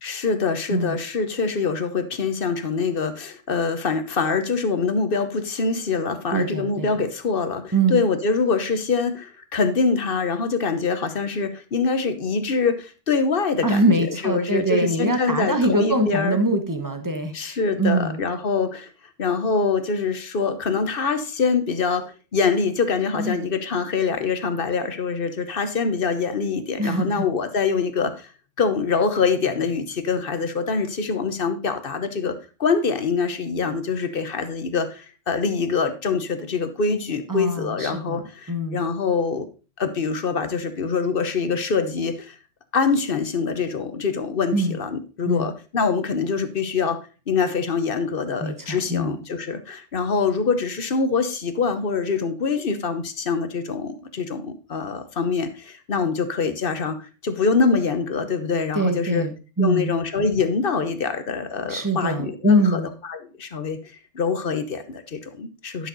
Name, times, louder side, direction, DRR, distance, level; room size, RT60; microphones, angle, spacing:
voice 1, 0.0-16.4 17.3-18.9 19.2-28.3 28.6-32.3 32.6-39.5 39.8-42.3 42.7-47.0 47.3-59.3 59.6-62.8 63.1-63.8 64.1-65.9, left 5 dB, 50° left, 9 dB, 1.1 m, -24 dB
voice 2, 6.3-6.9 7.7-8.0 13.6-18.2 23.2-23.4 26.8-27.3 37.3-38.2 38.5-38.8 44.5-44.8 45.3-45.5 48.4-49.2 58.7-59.9 61.7-62.9, right 1 dB, 15° right, 6 dB, 1.1 m, -23 dB
11.0 x 6.2 x 3.9 m, 0.34 s
omnidirectional pair, 1.3 m